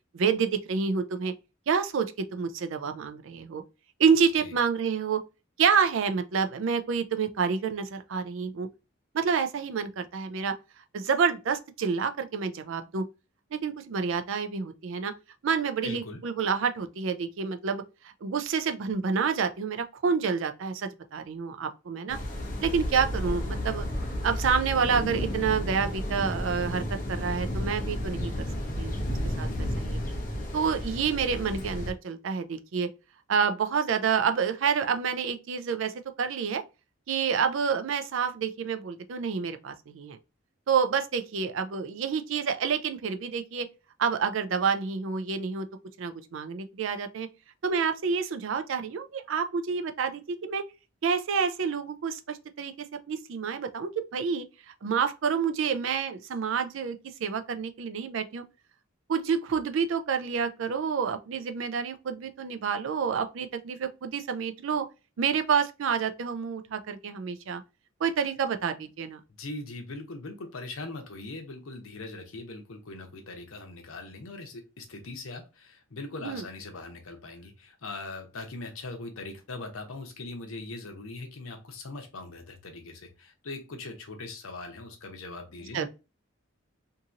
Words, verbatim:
वैद्य दिख रही हूँ तुम्हें, क्या सोच के तुम मुझसे दवा माँग रहे हो? इंची टेप जी। माँग रहे हो? क्या है मतलब मैं कोई तुम्हें कारीगर नज़र आ रही हूँ? मतलब ऐसा ही मन करता है मेरा, ज़बरदस्त चिल्ला कर के मैं जवाब दूँ, लेकिन कुछ मर्यादाएँ भी होती हैं ना, मन में बड़ी ही बिल्कुल। कुलकुलाहट होती है देखिए मतलब गुस्से से भन-भना जाती हूँ, मेरा खून जल जाता है, सच बता रही हूँ आपको मैं ना। लेकिन क्या करूँ मतलब अब सामने वाला अगर इतना गया-बीता अ, हरकत कर रहा है, तो मैं भी तो नहीं कर सकती हूँ उसके साथ वैसा ही। तो ये मेरे मन के अंदर चलता है देखिए अ, बहुत ज़्यादा अब ख़ैर अब मैंने एक चीज़ वैसे तो कर ली है कि अब मैं साफ़ देखिए मैं बोल देती हूँ नहीं मेरे पास नहीं है। तो बस देखिए अब यही चीज़ है लेकिन फिर भी देखिए अब अगर दवा नहीं हो, ये नहीं हो तो कुछ ना कुछ माँगने के लिए आ जाते हैं। तो मैं आपसे ये सुझाव चाह रही हूँ कि आप मुझे ये बता दीजिए कि मैं कैसे ऐसे लोगों को स्पष्ट तरीके से अपनी सीमाएँ बताऊँ कि भई माफ़ करो मुझे, मैं समाज की सेवा करने के लिए नहीं बैठी हूँ। कुछ खुद भी तो कर लिया करो, अपनी ज़िम्मेदारियाँ खुद भी तो निभा लो, अपनी तकलीफ़ें खुद ही समेट लो। मेरे पास क्यों आ जाते हो मुँह उठा कर के हमेशा? कोई तरीका बता दीजिए ना। जी, जी। बिल्कुल, बिल्कुल परेशान मत होइए, बिल्कुल धीरज रखिए, बिल्कुल कोई न कोई तरीका हम निकाल लेंगे और इस स्थिति से आप बिल्कुल हुँ, आसानी से बाहर निकल पाएँगी। अ, ताकि मैं अच्छा कोई तरीका बता पाऊँ उसके लिए मुझे ये ज़रूरी है कि मैं आपको समझ पाऊँ बेहतर तरीके से। तो एक कुछ छोटे से सवाल हैं, उसका भी जवाब दीजिए। ज़रूर।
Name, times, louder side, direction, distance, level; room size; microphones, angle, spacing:
voice 1, 0.1-1.3 1.7-3.6 4.0-5.2 5.6-8.7 9.1-10.6 10.9-13.0 13.5-15.1 15.4-17.8 18.2-22.2 22.6-23.9 24.2-28.5 28.8-28.9 29.4-30.0 30.5-32.9 33.3-35.9 36.2-36.6 37.1-40.2 40.7-43.7 44.0-45.7 46.0-47.3 47.6-50.6 51.0-52.7 53.1-54.5 54.8-58.4 59.1-64.9 65.2-67.6 68.0-69.2 76.2-76.4 85.7-85.9, right 6 dB, 70° right, 0.4 m, -28 dB
voice 2, 15.8-16.2 69.4-85.9, left 2 dB, 80° left, 0.8 m, -41 dB
sound 1, 22.1-31.9, equal, 40° left, 0.7 m, -32 dB
2.8 x 2.6 x 2.4 m
head